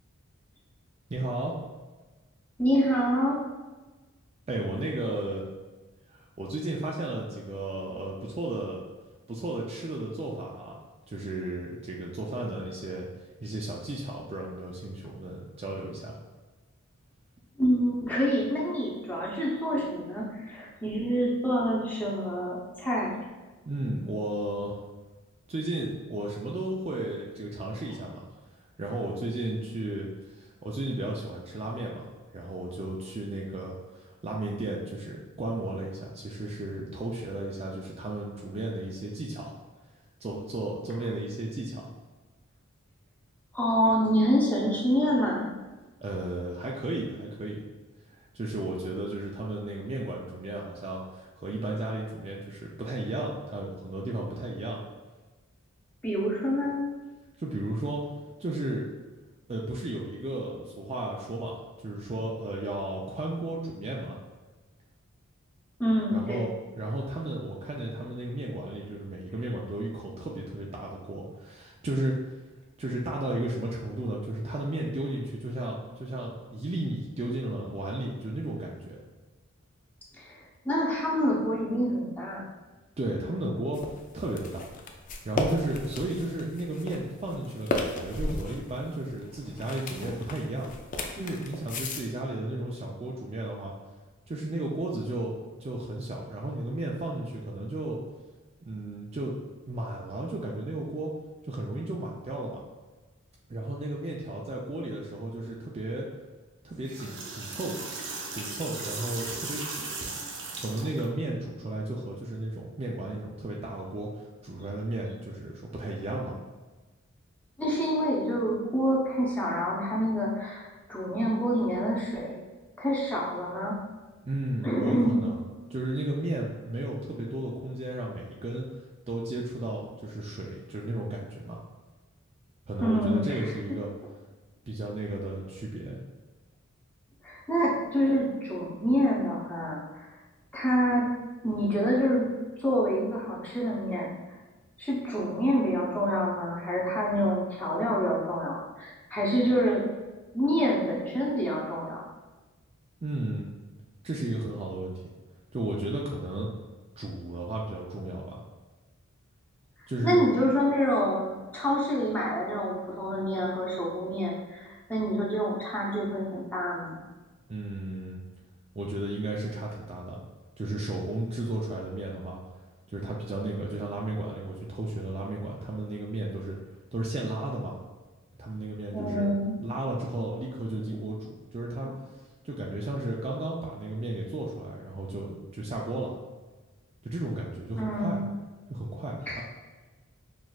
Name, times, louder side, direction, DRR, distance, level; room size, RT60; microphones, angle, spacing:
voice 1, 1.1-1.6 4.5-5.4 6.1-8.8 9.3-10.8 11.1-13.1 13.4-16.2 23.7-24.8 25.5-28.2 28.8-32.1 32.3-39.5 40.2-41.9 46.0-47.6 48.1-54.8 57.4-58.0 58.4-58.9 59.5-64.2 66.1-66.5 66.8-72.2 72.8-79.0 83.0-83.8 84.1-84.7 85.2-90.7 91.1-93.7 94.3-95.3 95.6-98.0 98.6-99.4 99.7-101.1 101.4-102.6 103.5-106.1 106.6-107.8 108.3-109.9 110.6-116.4 124.2-125.4 125.7-128.6 129.1-131.6 132.7-133.9 134.7-136.0 153.0-153.5 154.0-155.0 155.5-156.5 157.0-158.4 159.9-160.2 167.5-168.2 168.8-170.2 170.6-172.4 172.9-176.6 176.9-177.8 178.4-179.3 179.6-181.9 182.4-186.2 187.0-188.2 188.7-189.4, right 1 dB, 30° right, -2 dB, 0.4 m, -34 dB
voice 2, 2.6-3.4 17.6-23.1 43.5-45.5 56.0-56.8 65.8-66.5 80.2-80.4 80.6-82.4 117.6-122.4 122.8-123.8 124.6-125.1 132.8-133.2 137.2-140.1 140.5-141.1 141.4-142.3 142.6-144.1 144.8-149.8 150.3-152.0 160.0-167.0 178.9-179.6 187.7-188.3 189.3-189.4, equal, 10° left, -5 dB, 0.8 m, -27 dB
sound 1, 83.7-92.0, left 2 dB, 40° left, 0.4 m, -35 dB
sound 2, 106.7-111.0, right 3 dB, 60° right, 0.7 m, -37 dB
6.0 x 2.5 x 2.3 m, 1.2 s
head